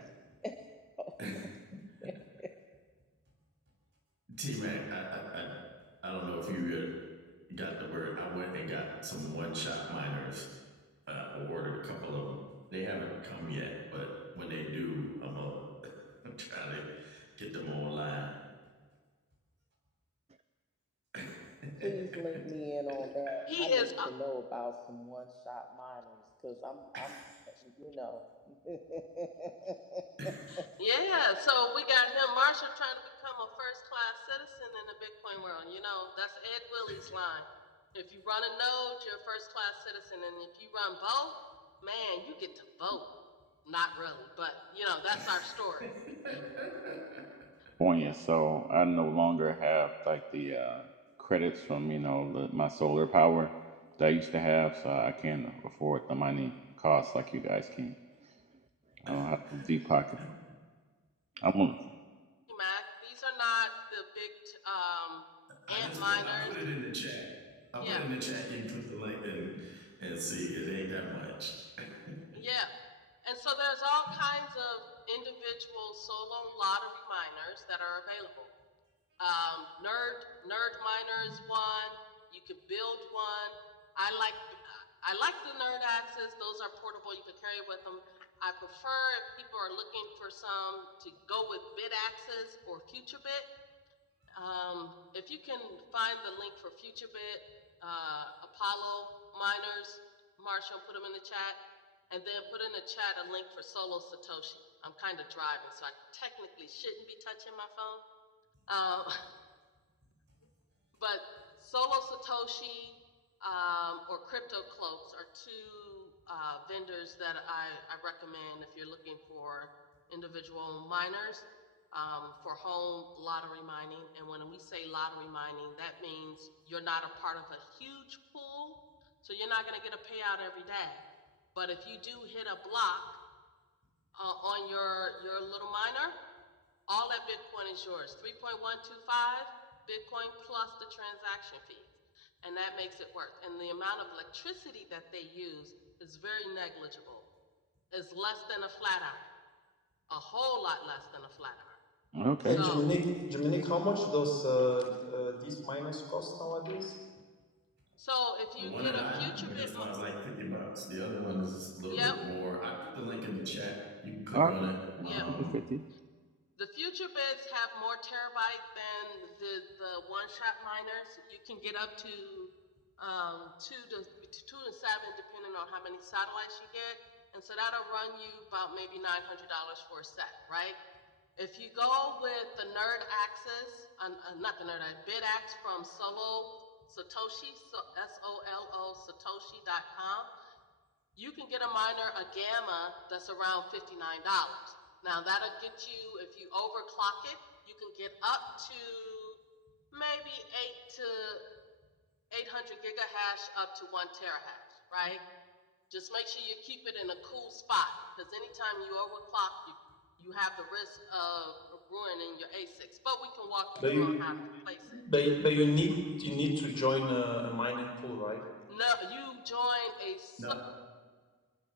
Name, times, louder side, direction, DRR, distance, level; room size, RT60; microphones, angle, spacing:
voice 1, 4.3-5.6 6.0-6.9 7.5-10.5 11.1-12.4 12.7-14.1 14.3-18.4 21.1-21.9 26.9-27.2 30.2-30.4 35.3-35.4 36.9-37.0 45.1-45.4 45.8-45.9 46.2-47.2 59.1-59.7 60.2-60.3 65.7-67.3 67.7-72.2 73.2-73.3 74.1-74.2 81.2-81.3 158.6-163.8 164.0-164.7 165.0-165.5 220.4-220.6, equal, 55° right, 1 dB, 7.4 m, -39 dB
voice 2, 21.8-27.2 27.6-30.6, equal, 5° left, 3 dB, 1.3 m, -41 dB
voice 3, 23.5-24.1 30.8-37.4 37.9-41.3 41.8-43.0 43.7-45.8 62.5-65.2 65.7-66.5 67.8-68.0 72.4-72.7 73.2-74.8 75.1-78.5 79.2-80.1 80.4-82.0 82.3-83.5 83.9-84.3 84.6-88.0 88.4-89.2 89.5-93.4 94.3-96.5 96.8-97.4 97.8-99.1 99.3-100.0 100.4-101.5 102.1-104.6 104.8-108.0 108.7-109.3 111.0-111.2 111.6-112.9 113.4-119.7 120.1-121.4 121.9-128.7 129.2-131.0 131.6-133.0 134.1-136.1 136.9-139.5 139.9-140.7 141.0-141.8 142.2-145.7 146.0-147.2 147.9-149.2 150.1-151.8 152.6-152.8 158.0-159.9 161.9-162.2 165.0-165.3 166.6-172.5 173.0-174.0 174.3-177.0 177.3-180.7 181.4-186.5 186.9-190.2 191.2-194.7 195.0-197.4 197.8-199.4 199.9-201.5 202.3-204.6 204.9-205.2 205.9-209.5 210.2-211.5 211.9-213.6 213.9-215.0 218.7-220.5, left 5 dB, 75° left, 10 dB, 1.5 m, -37 dB
voice 4, 47.8-50.8 51.2-53.5 54.0-56.5 56.8-57.9 59.1-60.2 61.4-61.8 152.1-152.6 164.3-164.5 165.0-165.8, right 4 dB, 30° right, 12 dB, 0.6 m, -30 dB
voice 5, 152.4-156.9 213.8-214.0 214.8-218.4, left 1 dB, 25° left, 4 dB, 4.6 m, -31 dB
23.5 x 21.5 x 7.7 m, 1.4 s
head